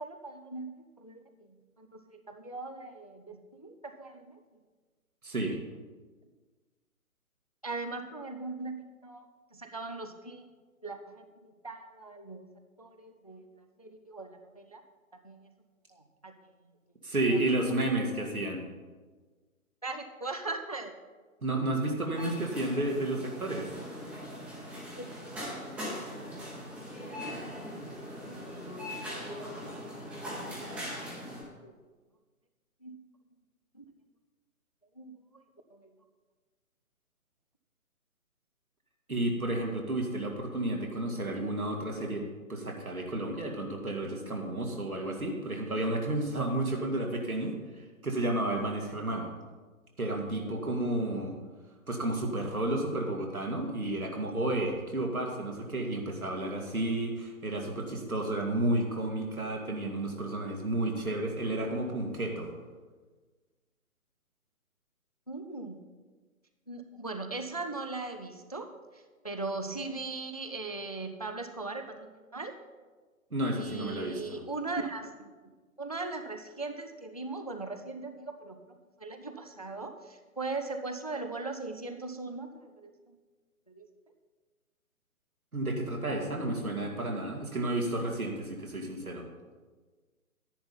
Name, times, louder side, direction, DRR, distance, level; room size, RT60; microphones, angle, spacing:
voice 1, 0.0-0.7 1.0-4.4 7.6-8.8 9.0-9.3 9.5-10.5 10.8-12.5 12.8-13.4 13.8-14.8 15.2-15.5 15.9-16.3 17.3-17.4 19.8-20.9 22.1-22.2 24.9-25.1 25.5-25.6 27.7-27.8 28.2-28.4 29.1-29.8 30.5-30.6 31.6-31.7 32.8-33.0 33.7-33.8 35.0-35.4 35.7-35.9 65.3-65.8 66.7-72.5 73.5-75.3 75.8-78.6 79.0-82.9 83.7-83.9, right 3 dB, 30° left, 7 dB, 0.4 m, -39 dB
voice 2, 5.2-5.6 17.0-18.7 21.4-23.7 39.1-42.2 42.5-47.5 48.0-49.3 50.0-51.3 51.9-62.5 73.3-74.4 85.5-89.2, right 1 dB, 80° right, 1 dB, 2.2 m, -31 dB
Supermarket Checkout Line, 22.1-31.4, equal, 5° right, 1.0 m, -40 dB
10.5 x 10.0 x 4.2 m, 1.4 s
figure-of-eight pair, 135°, 43 cm